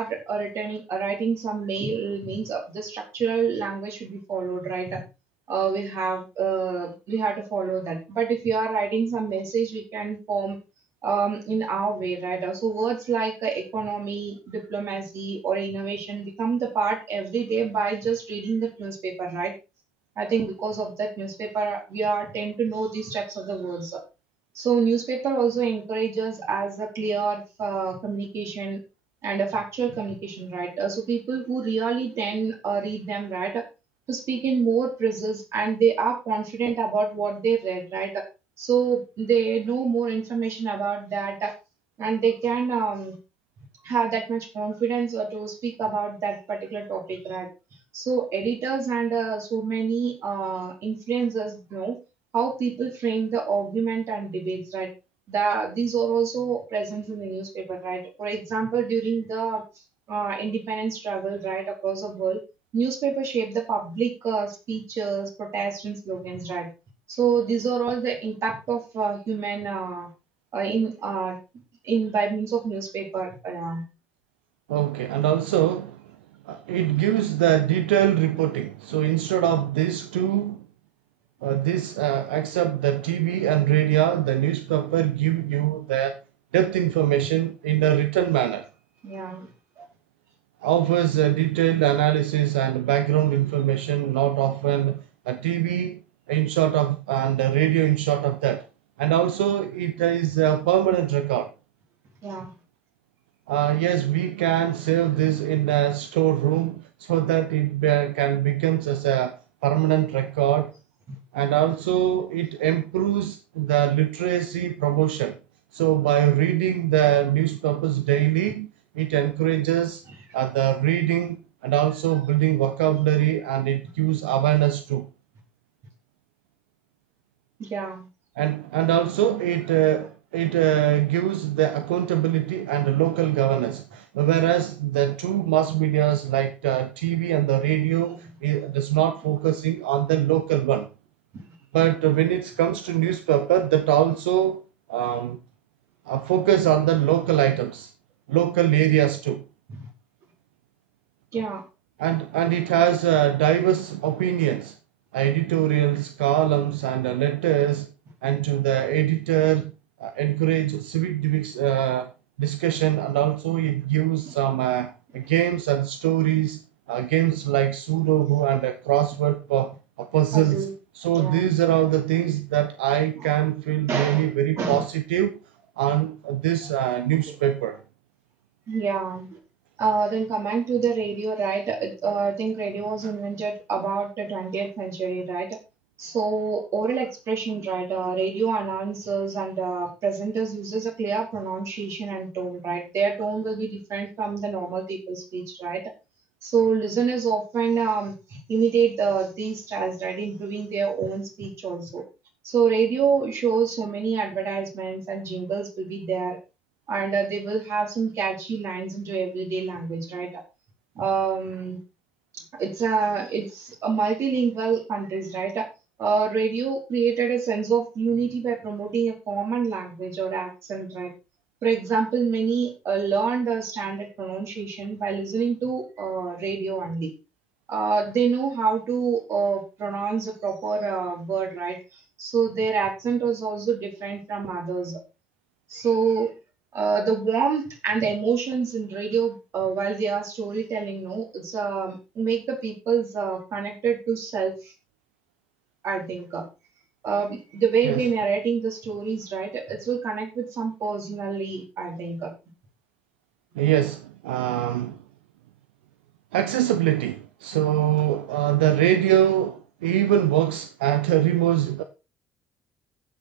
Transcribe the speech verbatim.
or returning uh, writing some mail means uh, the structural language should be followed, right? Uh, we have uh, we have to follow that. But if you are writing some message, we can form um, in our way, right? Uh, so words like uh, economy, diplomacy, or innovation become the part every day by just reading the newspaper, right? I think because of that newspaper, we are tend to know these types of the words. So newspaper also encourages as a clear uh, communication and a factual communication, right? Uh, so people who really tend uh, read them, right, to speak in more precise and they are confident about what they read, right? So they know more information about that, uh, and they can um, have that much confidence uh, to speak about that particular topic, right? So editors and uh, so many uh, influencers know how people frame the argument and debates, right? The, these are also present in the newspaper, right? For example, during the uh, independence struggle, right, across the world, newspaper shaped the public uh, speeches, protests, and slogans, right? So these are all the impact of uh, human uh, uh, in uh, in by means of newspaper. Uh, Okay, and also uh, it gives the detailed reporting. So instead of these two, uh, this uh, except the T V and radio, the newspaper give you the depth information in a written manner, yeah. offers a detailed analysis and background information, not often a T V in short of and a radio in short of that. And also it is a permanent record. Yeah. Uh, yes, we can save this in a storeroom so that it be- can becomes as a permanent record, and also it improves the literacy promotion. So by reading the newspapers daily, it encourages uh, the reading and also building vocabulary, and it gives awareness too. Yeah. And and also it uh, it uh, gives the accountability and local governance, whereas the two mass medias like the T V and the radio it is not focusing on the local one. But when it comes to newspaper, that also um, uh, focus on the local items, local areas too. Yeah. And and it has uh, diverse opinions, editorials, columns, and uh, letters, and to the editor uh, encourage civic divis- uh, discussion, and also it gives some uh, games and stories, uh, games like Sudoku and uh, crossword pu- uh, puzzles. Puzzle. So Yeah. these are all the things that I can feel really very positive on this uh, newspaper. Yeah. Uh, then coming to the radio, right? it- Uh, I think radio was invented about the twentieth century, right? So oral expression, right? Uh, radio announcers and uh, presenters uses a clear pronunciation and tone, right? Their tone will be different from the normal people's speech, right? So listeners often um, imitate uh, these styles, right? Improving their own speech also. So radio shows so many advertisements and jingles will be there, and uh, they will have some catchy lines into everyday language, right? Um, it's a it's a multilingual countries, right? Uh, radio created a sense of unity by promoting a common language or accent, right? For example, many uh, learned uh, standard pronunciation by listening to uh, radio only. Uh, they know how to uh, pronounce the proper uh, word, right? So their accent was also different from others. So uh, the warmth and the emotions in radio uh, while they are storytelling, no, it's uh, make the people's uh, connected to self. I think uh, um, the way they Yes. narrating the stories, right, it will connect with some personally. I think. Uh, Yes. Um, accessibility. So uh, the radio even works at a remote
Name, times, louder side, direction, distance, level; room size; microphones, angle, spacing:
voice 1, 0.0-5.0 5.5-10.6 11.0-19.5 20.2-24.0 24.5-28.8 29.2-33.6 34.1-38.2 38.6-41.5 42.0-43.2 43.8-47.5 47.9-52.0 52.3-54.9 55.3-59.6 60.1-62.4 62.7-66.7 67.1-70.1 70.5-71.4 71.8-73.8 89.0-89.5 89.8-89.9 102.2-102.5 111.1-111.2 127.6-128.1 141.3-141.4 149.7-149.9 151.3-151.6 170.3-170.7 171.1-171.5 173.9-174.8 178.7-179.3 179.8-185.6 186.0-195.8 196.4-202.0 202.4-206.4 206.9-210.4 210.9-211.8 212.5-215.7 216.0-221.1 221.6-227.1 227.7-235.0 235.7-236.3 236.7-244.7 245.8-246.5 247.0-252.3, right 6 dB, 60° right, 4.7 m, -27 dB
voice 2, 74.7-76.0 76.5-80.6 81.4-86.2 86.5-88.7 90.6-96.0 96.3-98.7 99.0-101.5 103.5-110.7 111.3-115.4 115.7-118.7 118.9-120.0 120.3-125.1 128.4-140.9 141.7-144.6 144.9-145.4 146.1-147.9 148.3-149.4 152.0-154.7 155.1-157.9 158.2-159.7 160.0-162.1 162.4-166.6 166.9-170.7 171.0-175.4 175.8-177.8 183.0-183.1 247.8-248.1 253.6-255.0 256.3-261.8, right 13 dB, 85° right, 0.6 m, -22 dB
16.0 x 6.5 x 4.2 m
hypercardioid pair, 50°, 6 cm